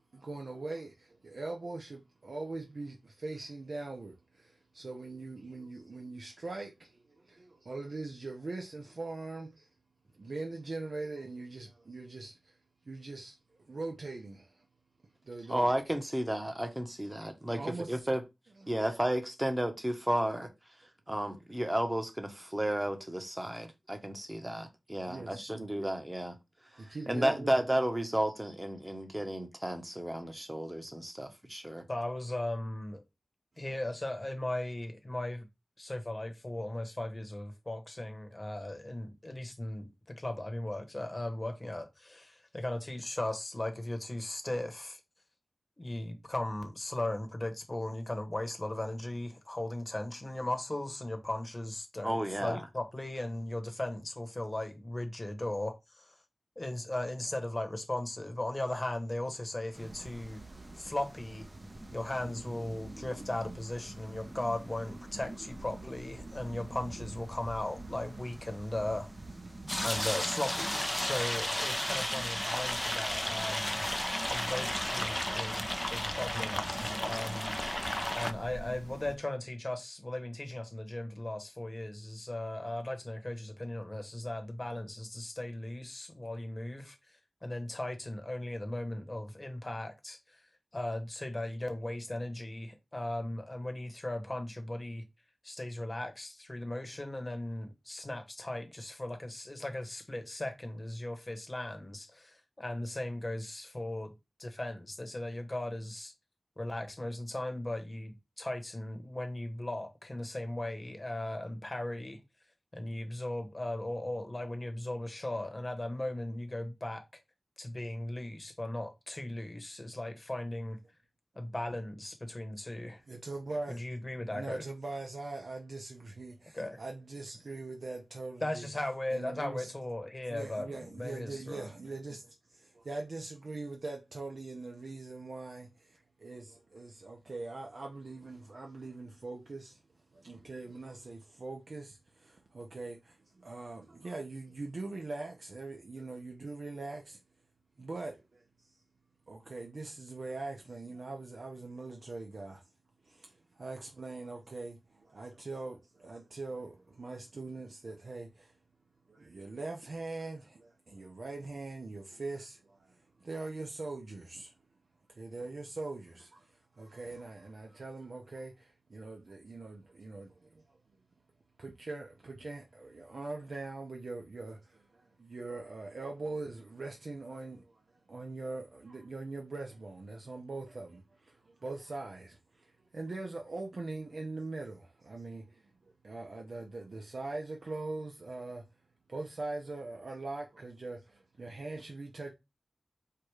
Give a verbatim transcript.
going away, your elbow should always be facing downward. So when you when you when you strike, all it is is your wrist and forearm being the generator, and you just you're just you're just rotating. The, the, oh, I can see that. I can see that. Like if if I yeah, if I extend out too far, um, your elbow's gonna flare out to the side. I can see that. Yeah, yes. I shouldn't do that. Yeah. And that, that, that'll result in, in, in getting tense around the shoulders and stuff for sure. But I was um here so in my in my so far like four almost five years of boxing, uh in at least in the club that I've been works at, um, working at, they kind of teach us like if you're too stiff, you become slow and predictable, and you kind of waste a lot of energy holding tension in your muscles, and your punches don't oh, yeah. float properly, and your defense will feel like rigid or In, uh, instead of like responsive. But on the other hand, they also say if you're too floppy, your hands will drift out of position and your guard won't protect you properly, and your punches will come out like weak and uh, and uh, sloppy. So it's kind of funny for that. Um, both is problems. Um, and I, I, what they're trying to teach us, what they've been teaching us in the gym for the last four years is, uh, I'd like to know a coach's opinion on this, is that the balance is to stay loose while you move and then tighten only at the moment of impact, uh, so that you don't waste energy. Um, and when you throw a punch, your body stays relaxed through the motion and then snaps tight just for like a, it's like a split second as your fist lands. And the same goes for defense. They say that your guard is relaxed most of the time, but you tighten when you block in the same way, uh, and parry, and you absorb, uh, or, or like when you absorb a shot, and at that moment you go back to being loose, but not too loose. It's like finding a balance between the two. Yeah, Tobias, would you agree with that? No, Tobias, I, I disagree. Okay. I disagree with that totally. That's just how we're, and that's how we're taught here, yeah, but yeah, maybe yeah, it's yeah, yeah, just, yeah, I disagree with that totally, and the reason why is is okay. I, I believe in I believe in focus. Okay, when I say focus, okay, uh, yeah, you, you do relax. Every you know you do relax, but okay, this is the way I explain. You know, I was I was a military guy. I explain. Okay, I tell I tell my students that hey, your left hand and your right hand, your fist, they are your soldiers. Okay, they're your soldiers. Okay, and I and I tell them, okay, you know, that, you know, you know, put your put your, your arms down with your your your uh, elbow is resting on on your on your breastbone. That's on both of them, both sides, and there's an opening in the middle. I mean, uh, the, the the sides are closed. Uh, both sides are, are locked because your your hand should be touched.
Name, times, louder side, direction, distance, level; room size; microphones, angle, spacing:
voice 1, 0.1-9.7 10.1-12.6 12.9-14.6 15.2-15.7 17.6-18.0 18.6-18.7 24.9-25.7 26.7-27.5 28.4-28.5 33.6-33.7 123.1-123.8 124.3-128.7 129.1-129.7 130.3-139.8 140.1-147.2 147.8-148.7 149.3-152.6 153.0-158.5 159.1-164.5 165.1-170.8 171.6-177.8 178.1-188.6 189.1-192.3, right 3 dB, 70° right, 0.7 m, -42 dB
voice 2, 15.5-18.2 18.7-20.5 21.1-26.4 26.7-31.8 52.0-52.6, right 1 dB, 15° right, 1.0 m, -33 dB
voice 3, 31.9-33.0 33.6-35.5 35.8-45.0 45.8-56.2 56.6-60.4 60.8-61.5 61.9-69.1 69.8-73.8 74.3-75.6 75.9-77.6 78.1-90.5 90.7-95.0 95.4-104.1 104.4-106.1 106.6-112.2 112.7-117.0 117.6-120.8 121.4-123.0 123.7-124.7 126.5-126.8 128.4-131.7, left 1 dB, 30° left, 1.1 m, -37 dB
sound 1, 59.7-79.2, right 2 dB, 40° right, 0.8 m, -45 dB
sound 2, 69.7-78.3, left 1 dB, 10° left, 0.5 m, -33 dB
4.7 x 2.4 x 4.7 m
wide cardioid pair, 65°, 0 cm